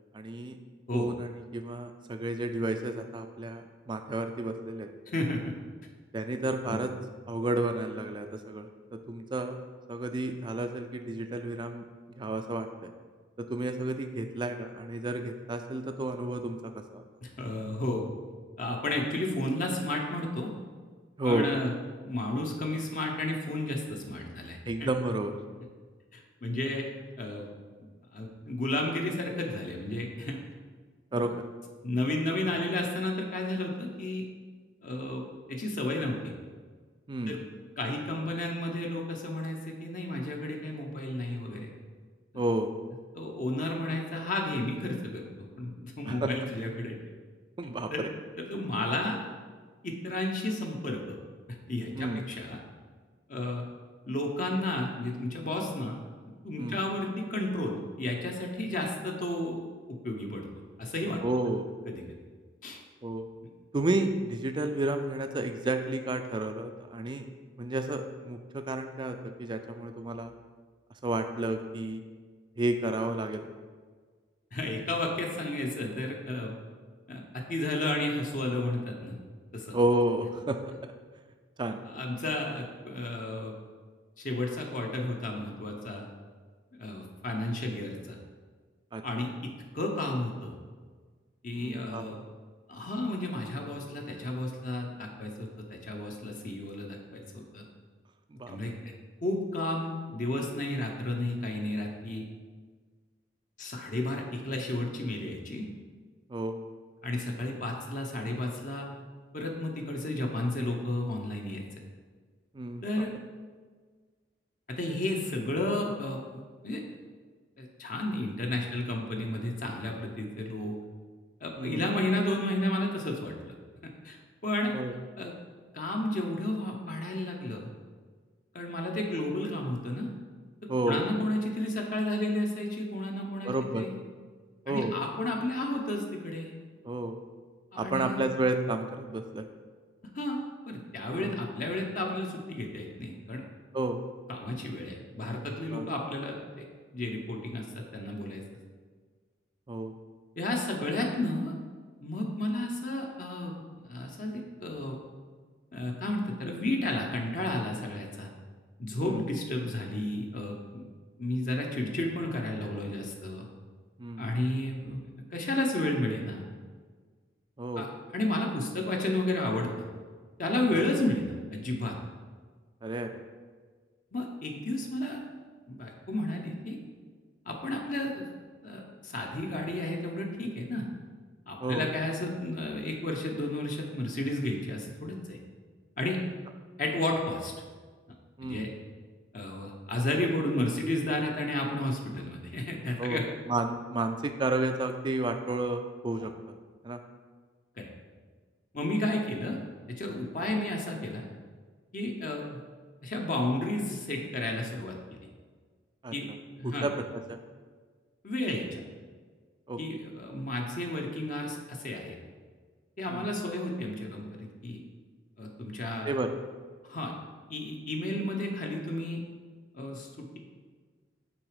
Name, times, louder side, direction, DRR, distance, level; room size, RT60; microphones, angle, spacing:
voice 1, 0.1-0.6 0.9-4.9 6.1-6.9 7.3-9.6 9.9-11.9 12.2-12.9 13.4-17.0 21.2-21.5 24.7-25.4 31.1-31.3 37.1-37.4 42.3-42.7 46.0-46.3 47.6-48.1 52.0-52.2 56.6-56.8 61.2-61.7 63.0-63.2 63.7-67.3 67.6-70.3 71.0-72.0 72.6-73.5 79.7-80.9 81.6-81.8 87.4-87.5 88.9-89.0 91.5-92.0 98.3-98.6 106.3-106.6 112.5-112.8 121.6-121.8 124.7-124.9 130.7-131.0 133.4-133.8 134.7-134.9 136.8-137.2 137.8-139.5 141.1-141.4 143.7-144.0 145.7-145.9 149.7-150.0 159.0-159.2 164.0-164.3 167.6-167.9 170.7-170.9 172.8-173.1 181.6-181.9 188.4-188.7 193.0-196.3 196.8-197.0 206.0-206.1 206.6-207.4 209.7-209.8 213.1-213.3 216.0-216.4, right 2 dB, 25° right, 8 dB, 0.4 m, -31 dB
voice 2, 5.1-5.5 6.7-6.8 17.2-18.0 18.6-20.5 21.2-21.7 22.0-24.9 26.1-26.9 27.2-27.5 28.1-30.4 31.1-31.2 31.8-34.3 34.8-36.3 37.3-37.4 37.8-41.7 43.1-47.0 47.9-48.1 48.4-49.3 49.8-51.2 51.5-52.6 53.3-53.6 54.1-56.0 56.4-60.5 60.8-61.2 61.9-62.0 62.6-62.8 74.5-76.6 77.1-79.2 79.5-79.8 81.9-83.5 84.2-86.1 86.8-88.2 89.0-90.5 91.4-92.2 92.7-97.6 98.5-98.9 99.2-102.2 103.6-105.7 107.0-108.9 109.3-111.6 112.8-113.1 114.7-116.8 117.6-120.8 121.4-123.5 123.8-124.2 124.4-124.7 125.2-125.3 125.7-127.7 128.5-130.1 130.8-133.5 133.8-133.9 134.7-136.5 137.7-138.2 140.1-143.4 144.3-146.6 146.9-148.4 150.4-151.5 152.0-153.6 153.9-155.0 155.7-158.3 158.8-160.9 161.2-163.5 164.2-165.0 165.3-166.4 167.7-167.9 168.1-169.7 170.4-172.0 174.1-175.2 175.7-176.8 177.5-178.3 178.6-180.9 181.5-185.4 186.0-186.2 186.8-187.5 188.4-188.7 189.3-193.2 197.8-197.9 198.7-199.6 199.9-201.2 201.9-202.6 203.0-205.2 206.1-206.3 206.6-206.9 208.2-208.8 209.8-212.2 213.0-214.8 215.4-216.1 216.8-217.1 217.5-219.2 219.7-220.4, left 1 dB, 45° left, 1 dB, 0.7 m, -32 dB
6.1 x 4.0 x 4.9 m, 1.5 s
head